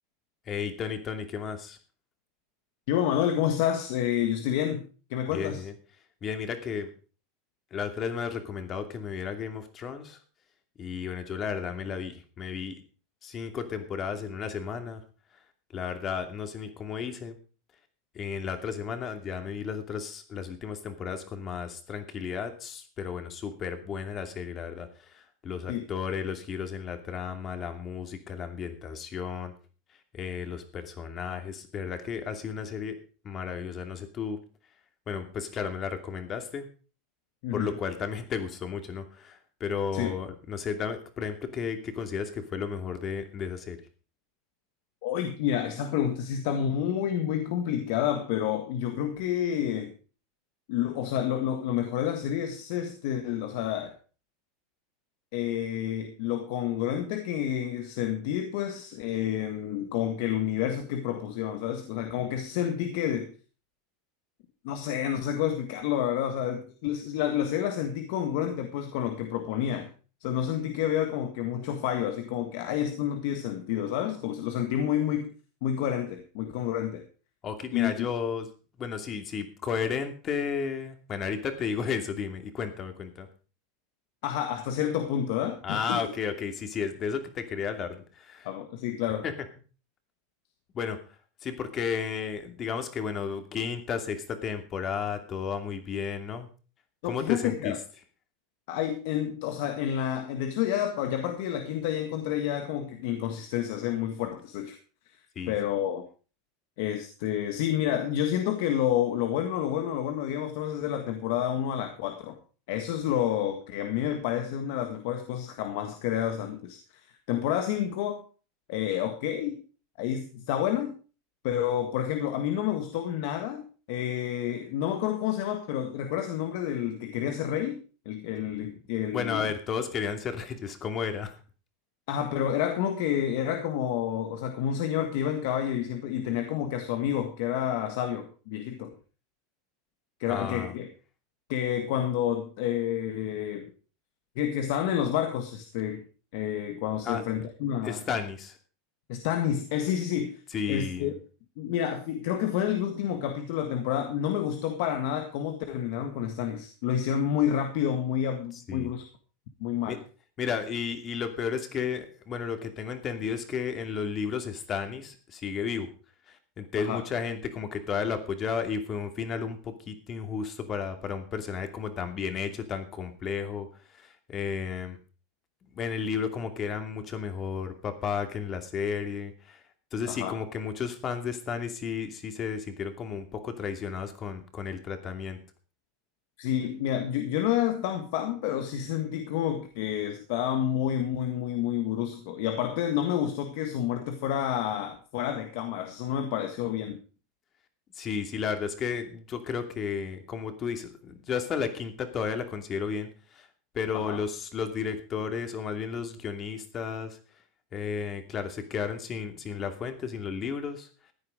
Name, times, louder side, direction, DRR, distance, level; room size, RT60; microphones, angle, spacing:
voice 1, 0.5-1.8 5.3-5.7 6.2-6.9 7.7-10.2 10.8-12.8 13.2-15.0 15.7-17.3 18.1-29.5 30.1-33.0 33.2-34.4 35.1-36.7 37.5-43.8 77.4-78.5 78.8-83.3 85.6-88.5 89.2-89.3 90.7-91.0 91.4-96.5 97.1-97.7 105.4-105.6 129.1-131.4 140.3-140.7 147.1-147.2 147.8-148.6 150.5-151.2 158.7-158.9 159.9-160.0 160.4-165.9 166.3-175.0 175.7-179.6 179.9-185.4 197.9-203.5 203.7-207.2 207.7-210.9, left 6 dB, 30° left, 7 dB, 2.6 m, -33 dB
voice 2, 2.9-4.8 5.1-5.6 25.7-25.9 37.4-37.7 39.9-40.1 45.0-49.9 50.7-54.0 55.3-63.3 64.6-69.9 70.2-75.3 75.6-77.0 77.7-78.1 84.2-86.0 88.4-89.3 97.0-97.8 98.7-104.7 105.5-106.0 106.8-112.4 112.7-118.2 118.7-119.6 120.0-120.9 121.4-127.8 128.0-129.5 132.1-138.9 140.2-140.9 141.5-143.7 144.3-146.0 146.3-148.0 149.1-150.4 150.7-151.1 151.6-159.0 159.6-160.0 166.8-167.0 180.1-180.4 186.4-197.0 203.9-204.2, left 10 dB, 65° left, 7 dB, 1.7 m, -29 dB
15.0 x 9.8 x 5.0 m, 0.37 s
supercardioid pair, 135°, 0 cm